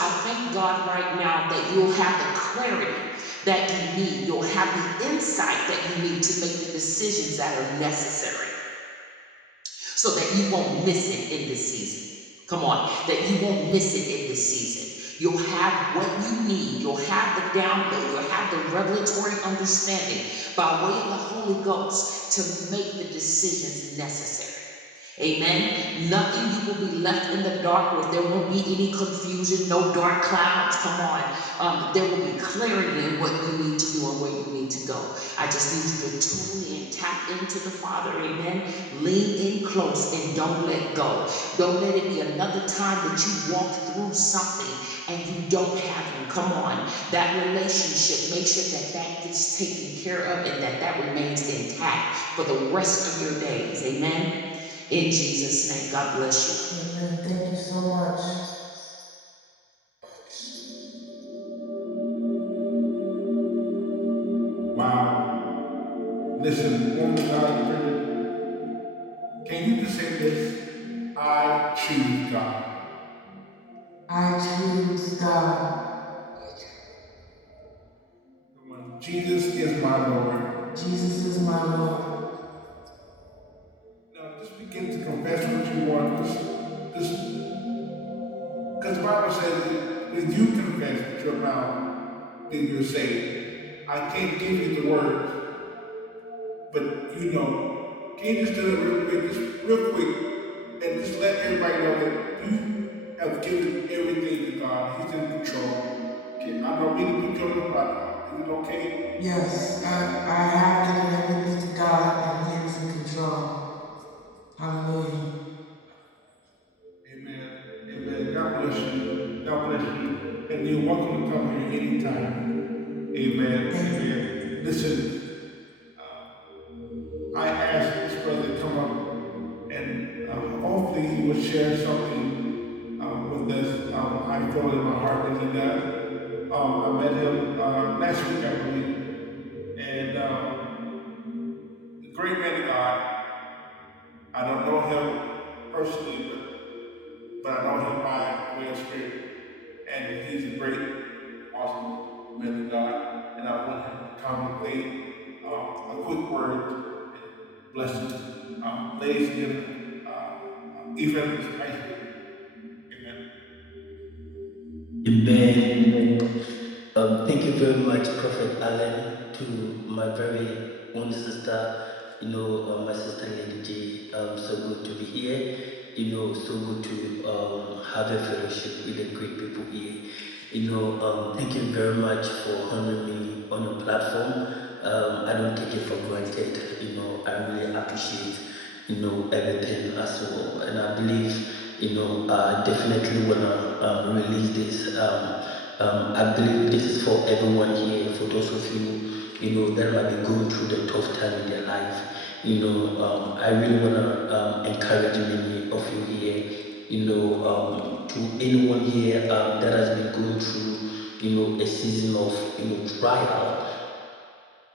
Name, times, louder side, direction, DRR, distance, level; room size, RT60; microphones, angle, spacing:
voice 1, 0.0-8.5 9.7-12.0 12.5-24.6 25.0-54.3 54.5-56.6, right 1 dB, 25° right, -3 dB, 1.5 m, -25 dB
voice 2, 56.7-58.9 74.1-75.7 80.7-82.1 109.2-113.5 114.6-115.3 123.7-124.2, left 1 dB, 65° left, -5 dB, 2.9 m, -25 dB
voice 3, 60.0-74.1 75.0-75.1 75.5-77.1 77.5-77.8 78.5-82.3 82.9-83.5 84.1-110.4 113.8-114.3 117.1-125.1 126.0-143.0 144.0-163.2 163.7-166.3, equal, 55° right, -3 dB, 2.3 m, -28 dB
voice 4, 165.0-166.5 167.0-170.6 170.9-206.6 206.9-213.9, left 1 dB, 80° left, -1 dB, 1.8 m, -25 dB
21.5 x 8.4 x 2.4 m, 2.3 s
head